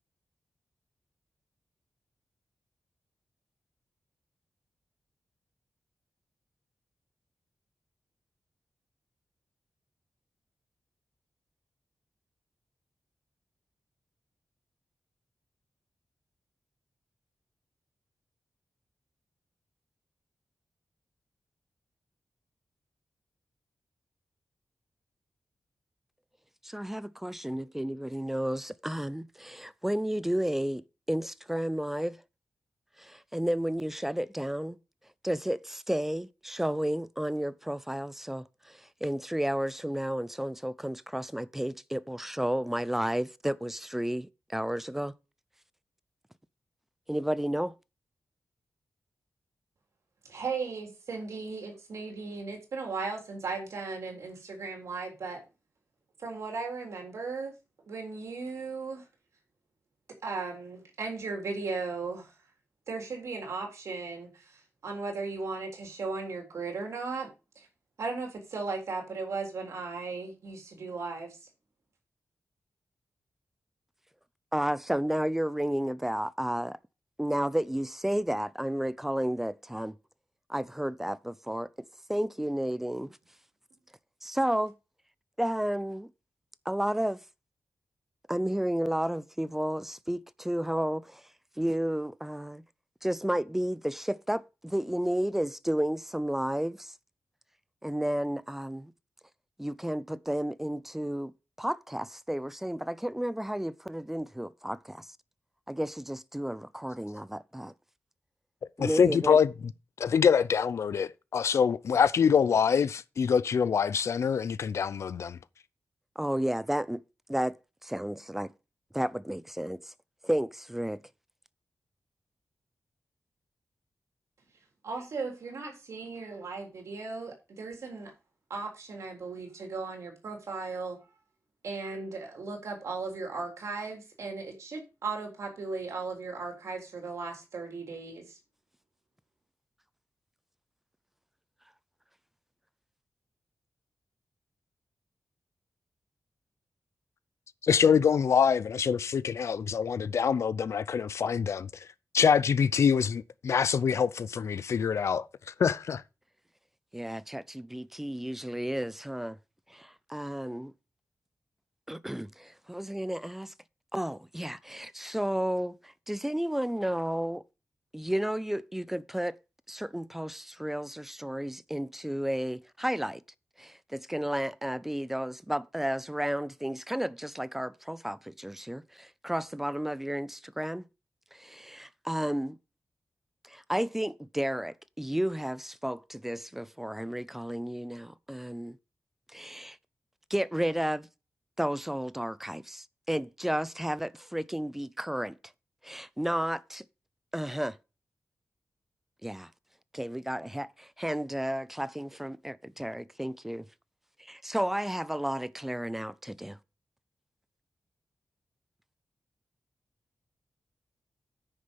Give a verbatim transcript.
So I have a question if anybody knows. Um, when you do a Instagram live and then when you shut it down, does it stay showing on your profile? So in three hours from now and so and so comes across my page, it will show my live that was three hours ago. Anybody know? Hey, Cindy, it's Nadine. It's been a while since I've done an Instagram live, but from what I remember, when you um, end your video, there should be an option on whether you want it to show on your grid or not. I don't know if it's still like that, but it was when I used to do lives. Uh, so now you're ringing a bell. Uh, now that you say that, I'm recalling that um, I've heard that before. Thank you, Nadine. So um, a lot of, I'm hearing a lot of people speak to how you uh, just might be the shift up that you need is doing some lives. And then um, you can put them into podcasts, they were saying, but I can't remember how you put it into a podcast. I guess you just do a recording of it, but I think maybe you what? probably, I think you gotta download it. Uh, so after you go live, you go to your live center and you can download them. Oh, yeah, that that sounds like that would make sense. Thanks, Rick. Also, if you're not seeing your live video, there's an option, I believe, to go on your profile and look up all of your archives, and it should auto-populate all of your archives for the last thirty days. I started going live and I started freaking out because I wanted to download them and I couldn't find them. ChatGPT was m- massively helpful for me to figure it out. Yeah, ChatGPT usually is, huh? Um, what was I going to ask? Oh, yeah. So, does anyone know? You know, you you could put certain posts, reels, or stories into a highlight that's going to uh, be those bub- those round things, kind of just like our profile pictures here, across the bottom of your Instagram. Um, I think Derek, you have spoke to this before. I'm recalling you now. Um, get rid of those old archives and just have it freaking be current. Not, uh huh. Yeah. Okay, we got a ha- hand uh, clapping from Er- Derek. Thank you. So I have a lot of clearing out to do.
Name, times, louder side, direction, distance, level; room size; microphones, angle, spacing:
voice 1, 26.6-32.2 33.0-34.8 35.2-45.1 47.1-47.7 74.5-76.8 77.2-79.9 80.5-81.7 82.1-83.2 84.2-84.7 85.4-86.1 86.7-87.2 88.3-91.2 91.6-92.6 93.0-96.9 97.8-98.9 99.6-101.3 101.6-105.2 105.7-107.7 108.8-109.4 116.2-117.0 117.3-117.6 117.8-118.5 118.9-119.9 120.2-121.0 156.9-159.4 159.7-160.7 161.9-163.5 163.9-167.4 167.9-169.4 169.7-173.2 173.6-180.8 181.3-182.6 183.4-188.8 189.3-189.8 190.3-191.1 191.6-195.4 195.8-196.8 197.3-197.8 199.2-199.5 199.9-203.6 204.2-206.6, right 1 dB, 5° right, 0.4 m, -32 dB
voice 2, 50.2-55.4 56.2-57.5 57.9-59.1 60.2-62.3 62.9-67.7 68.0-71.4 124.8-128.1 128.5-131.0 131.6-138.4, right 4 dB, 90° right, 3.6 m, -37 dB
voice 3, 108.8-109.5 110.0-115.4 147.6-151.9 152.1-155.3 155.6-156.0, left 7 dB, 75° left, 0.5 m, -25 dB
9.7 x 6.5 x 5.3 m
wide cardioid pair, 175°, 5 cm